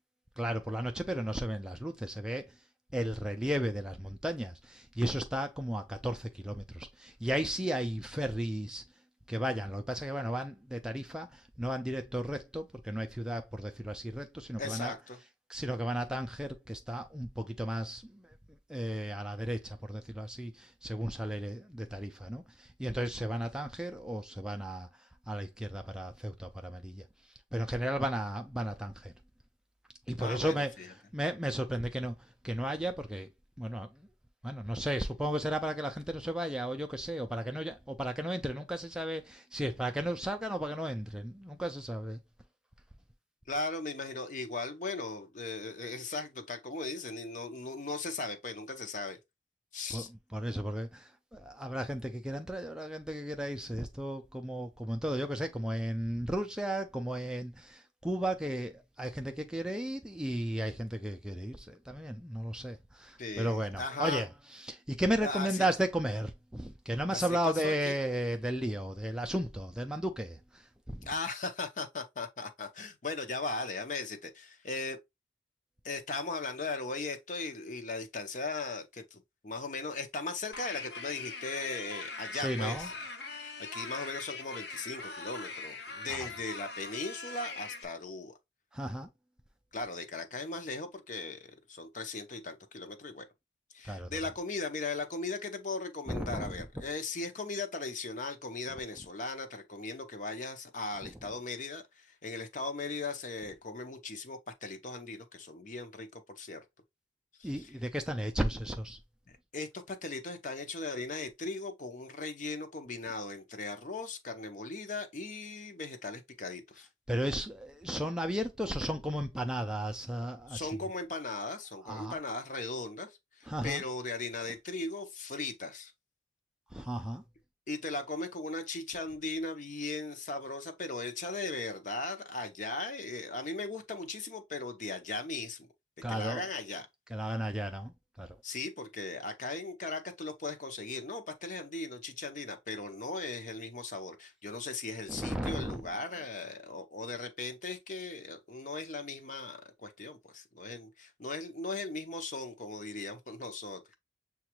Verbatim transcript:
Claro, por la noche, pero no se ven las luces, se ve el relieve de las montañas. Y eso está como a catorce kilómetros. Y ahí sí hay ferries que vayan. Lo que pasa es que, bueno, van de Tarifa, no van directo recto, porque no hay ciudad, por decirlo así, recto, sino que, van a, sino que van a Tánger, que está un poquito más eh, a la derecha, por decirlo así, según sale de Tarifa, ¿no? Y entonces se van a Tánger o se van a, a la izquierda para Ceuta o para Melilla. Pero en general van a, van a Tánger. Y por ah, eso bueno, me, me, me sorprende que no, que no haya, porque, bueno, bueno, no sé, supongo que será para que la gente no se vaya, o yo qué sé, o para que no o para que no entre, nunca se sabe si es para que no salgan o para que no entren, nunca se sabe. Claro, me imagino, igual, bueno, eh, exacto, tal como dicen, no, no, no se sabe, pues nunca se sabe. Por, por eso, porque habrá gente que quiera entrar y habrá gente que quiera irse, esto como, como en todo, yo qué sé, como en Rusia, como en Cuba, que hay gente que quiere ir y hay gente que quiere irse también, no lo sé. Sí. Pero bueno, ajá. Oye, ¿y qué me recomiendas ah, sí. de comer? Que no me has así hablado de, del lío, del asunto, del manduque. Ah, bueno, ya va, déjame decirte. Eh, estábamos hablando de Aruba y esto, y, y la distancia que tú, más o menos, está más cerca de la que tú me dijiste allá. Sí, ¿no? Pues. Aquí más o menos son como veinticinco kilómetros, desde la península hasta Aruba. Ajá. Claro, de Caracas es más lejos porque son trescientos y tantos kilómetros y bueno. Claro, de la comida, mira, de la comida, ¿qué te puedo recomendar? A ver, eh, si es comida tradicional, comida venezolana, te recomiendo que vayas al estado Mérida. En el estado Mérida se comen muchísimos pastelitos andinos, que son bien ricos, por cierto. ¿Y de qué están hechos esos? Estos pastelitos están hechos de harina de trigo con un relleno combinado entre arroz, carne molida y vegetales picaditos. ¿Pero es, son abiertos o son como empanadas? Así? Son como empanadas, son como ah. empanadas redondas, ajá. pero de harina de trigo fritas. Ajá. Y te la comes con una chicha andina bien sabrosa, pero hecha de verdad allá. Eh, a mí me gusta muchísimo, pero de allá mismo. De claro, que la hagan allá. Que la hagan allá, ¿no? Claro. Sí, porque acá en Caracas tú los puedes conseguir, no, pasteles andinos, chicha andina, pero no es el mismo sabor. Yo no sé si es el sitio, el lugar, eh, o, o de repente es que no es la misma cuestión, pues, no es, no es, no es el mismo son, como diríamos nosotros.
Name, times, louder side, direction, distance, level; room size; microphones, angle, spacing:
voice 1, 0.4-2.5 2.9-8.8 9.3-14.9 15.5-18.3 18.7-29.1 30.1-30.7 31.1-33.3 33.6-33.9 34.4-42.2 49.9-71.1 82.3-82.9 86.1-86.3 88.7-89.1 93.8-94.1 96.1-96.7 101.0-101.1 107.4-109.0 117.1-120.7 121.8-122.2 123.5-123.8 126.7-127.2 136.0-136.4 137.1-138.4 145.1-145.8, equal, 5° right, 0.3 m, -34 dB
voice 2, 14.6-15.2 30.2-30.9 43.5-49.2 49.7-50.1 63.2-64.2 65.2-65.7 67.1-67.9 71.1-75.0 75.8-82.9 83.7-88.3 89.7-93.3 93.7-106.6 107.4-107.7 109.5-116.9 120.5-125.9 127.7-135.7 136.1-136.9 138.4-153.8, left 3 dB, 45° left, 0.7 m, -38 dB
sound 1, 80.5-87.8, left 3 dB, 70° left, 0.8 m, -42 dB
6.8 x 2.3 x 2.9 m
head